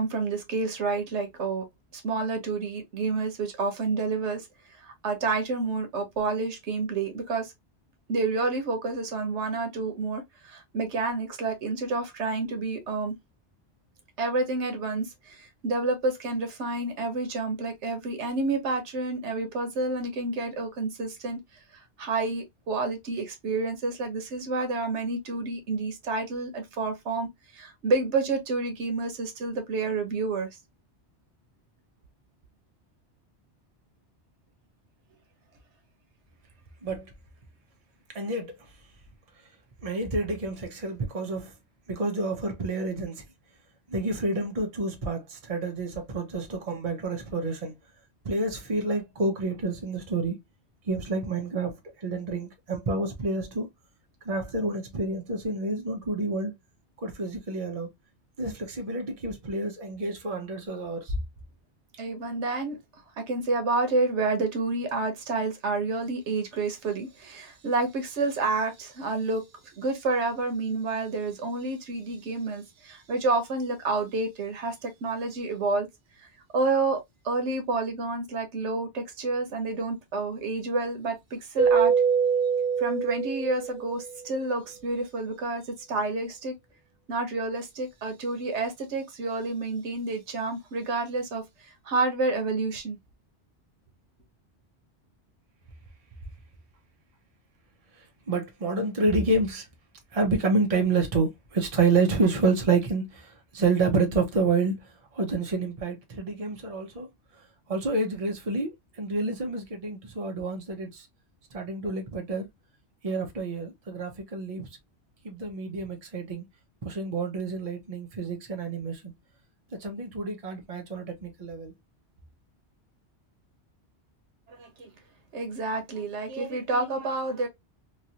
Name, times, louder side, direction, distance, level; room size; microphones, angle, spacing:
voice 1, 0.0-1.6 1.9-4.5 4.8-7.5 8.1-13.1 14.2-21.4 21.7-30.5 62.0-62.8 63.2-69.4 69.7-75.9 76.2-77.0 77.2-81.9 82.8-86.5 87.1-93.0 124.5-124.9 125.3-127.5, right 3 dB, 85° right, 1.2 m, -29 dB
voice 2, 38.1-38.5 39.8-41.5 41.9-43.2 43.9-47.8 48.2-50.4 50.9-53.7 54.2-56.5 57.0-57.9 58.4-61.2 98.3-99.7 100.1-104.8 105.1-107.1 107.7-108.7 109.0-111.1 111.5-112.5 113.0-114.7 115.2-116.4 116.8-119.1 119.8-121.7, right 3 dB, 35° right, 0.8 m, -28 dB
Keyboard (musical), 81.6-84.1, right 6 dB, 40° left, 1.2 m, -24 dB
3.1 x 2.5 x 2.7 m
omnidirectional pair, 1.1 m